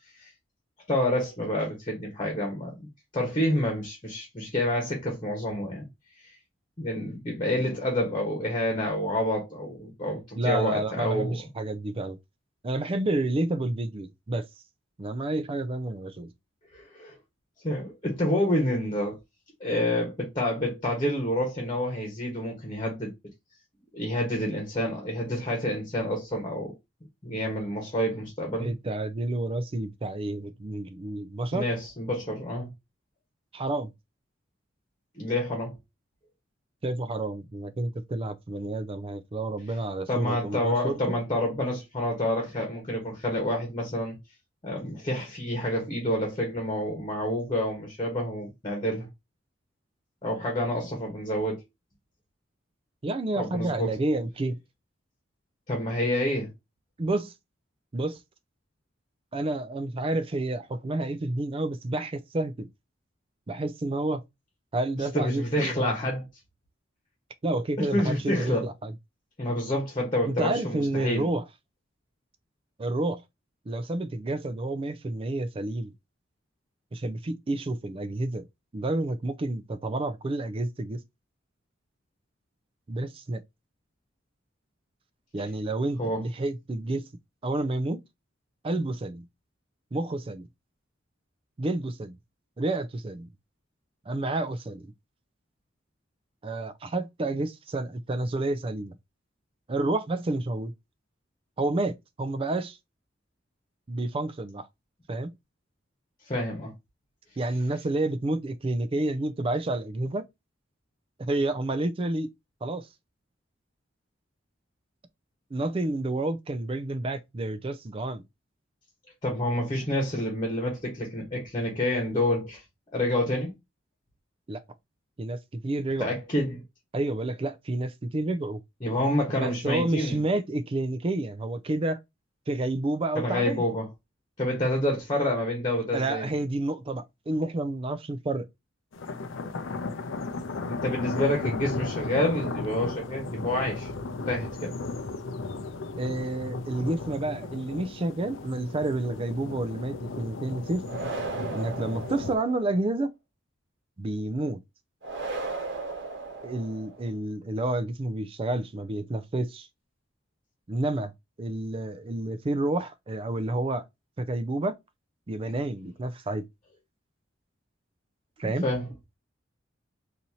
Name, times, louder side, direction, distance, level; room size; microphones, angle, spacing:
voice 1, 0.9-5.8 6.2-6.3 6.8-11.4 16.7-17.1 17.6-19.2 19.6-23.1 23.9-26.7 27.2-28.7 31.5-32.7 35.2-35.7 40.1-44.2 44.6-49.1 50.2-51.6 53.3-53.9 55.7-56.5 65.1-66.2 67.9-68.7 69.4-71.3 86.0-86.2 106.3-106.7 119.2-122.6 122.9-123.5 126.0-126.6 128.8-130.2 133.1-133.9 134.4-136.3 140.7-143.9 144.3-144.7 168.6-168.9, left 1 dB, 25° left, 1.3 m, -28 dB
voice 2, 10.4-12.2 12.6-14.5 15.0-16.3 28.6-31.7 33.5-33.9 36.8-41.2 53.0-54.6 57.0-57.3 57.9-58.2 59.3-62.7 63.5-64.2 64.7-66.0 67.4-68.9 70.2-71.4 72.8-73.2 73.7-75.9 76.9-78.4 78.7-81.0 82.9-83.4 85.3-87.1 87.4-88.0 88.6-89.3 89.9-90.5 91.6-92.2 92.6-93.3 94.1-94.9 96.4-98.9 99.7-100.7 101.6-102.8 103.9-104.7 105.1-105.3 107.4-110.2 111.2-112.3 112.6-112.9 115.5-118.2 124.5-124.6 125.2-126.1 126.9-128.6 129.3-132.0 132.5-133.6 135.9-138.5 146.0-150.8 151.5-153.1 154.0-154.6 156.4-159.7 160.7-161.1 161.4-163.8 164.2-164.7 165.3-166.4 168.4-168.7, right 2 dB, 30° right, 0.4 m, -29 dB
sound 1, 138.9-152.4, left 3 dB, 80° left, 0.5 m, -35 dB
sound 2, 150.8-152.9 155.0-157.1, right 3 dB, 65° right, 1.2 m, -35 dB
4.1 x 2.7 x 2.8 m
head